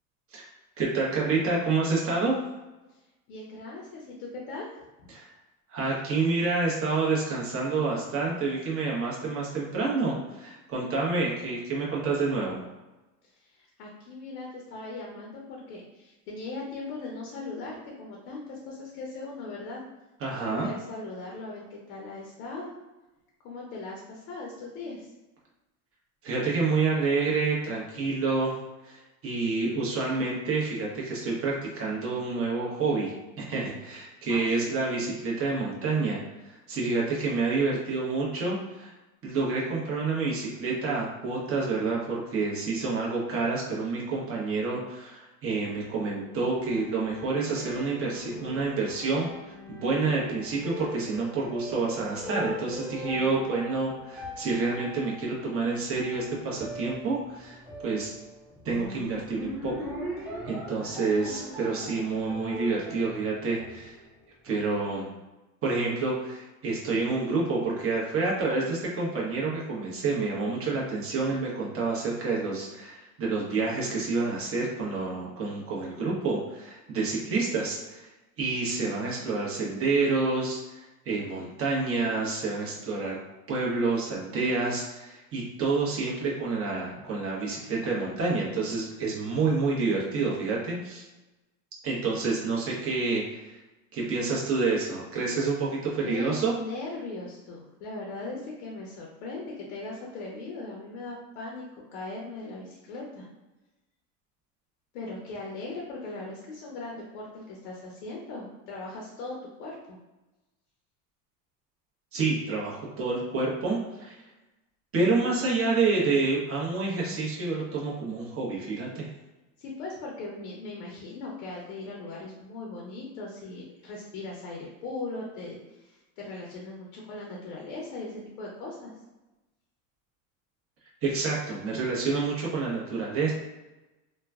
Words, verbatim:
¿Qué tal, Carlita? ¿Cómo has estado? Bien, gracias. ¿Y tú qué tal? Aquí, mira, he estado descansando bastante. Vi que me llamaste más temprano. Contame, ¿qué, qué me contás de nuevo? Aquí, mira, te estaba llamando porque tenía ya tiempo de no saludarte, como tantas cosas que hace uno, ¿verdad? Dije, voy a Ajá. saludarlo a ver qué tal ha estado. ¿Cómo te la has pasado estos días? Fíjate que muy alegre, tranquilo y usualmente, fíjate que estoy practicando un nuevo hobby, Ah, que es sí. la bicicleta de montaña. Sí, fíjate que me ha divertido mucho. Logré comprar una mi bicicleta a cuotas, ¿verdad? Porque sí son algo caras, pero mi compañero eh, me comentó que lo mejor es hacer una inversi- una inversión buena del principio, porque si no, por gusto vas a gastar. Entonces dije yo, bueno, si realmente me quiero tomar en serio este pasatiempo, pues tengo que invertirle un poco. Entonces, pero sí, muy, muy divertido, fíjate. Pero, por ejemplo, estoy en un grupo porque fue a través de este compañero que comencé, me llamó mucho la atención, él me contaba acerca de los, de los viajes que se iban a hacer con, lo- con, con el grupo de ciclistas y se van a explorar senderos, eh, montañas, se van a explorar pueblos, aldeas y todo siempre con la, con la bicicleta de montaña. Entonces es muy, muy divertido, fíjate. Entonces, no sé qué. ¿Qué piensas tú de eso? ¿Crees que es un poquito Qué peligroso? nervios tú. La verdad es de que me sorprende que te hayas atrevido. A mí me da pánico caerme de la bicicleta. Pero qué alegre, porque la verdad es que es un gran deporte el que estás haciendo. Trabajas todo tu cuerpo. Sí, trabajo todo el cuerpo, pero más allá de, de a un ejercicio, yo lo tomo como un hobby, fíjate. Sí, pues porque mi- me imagino que has de ir a lugares muy bonitos y respiras aire puro, te, te relacionas mucho con la naturaleza y ese tipo de cosas. Exacto, me relaciono mucho con la naturaleza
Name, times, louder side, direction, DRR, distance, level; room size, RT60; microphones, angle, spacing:
voice 1, 0.8-2.4 5.1-5.3 5.7-12.6 20.2-20.7 26.2-28.6 28.8-38.9 39.2-58.1 58.6-59.9 60.5-64.0 64.4-65.1 65.6-78.1 78.4-83.2 83.5-91.0 91.8-93.6 93.9-96.5 112.1-114.2 114.9-119.1 131.0-133.3, right 3 dB, 30° right, -4 dB, 1.0 m, -28 dB
voice 2, 3.3-4.7 5.0-5.1 13.4-19.8 20.3-22.7 23.4-25.1 34.3-34.8 96.0-101.6 101.9-103.3 104.9-110.0 115.4-115.5 119.6-128.9, left 3 dB, 75° left, -2 dB, 0.8 m, -39 dB
sound 1, 45.7-64.3, left 1 dB, 5° right, 0.7 m, -41 dB
3.0 x 2.2 x 2.3 m, 1.1 s
supercardioid pair, 110°, 42 cm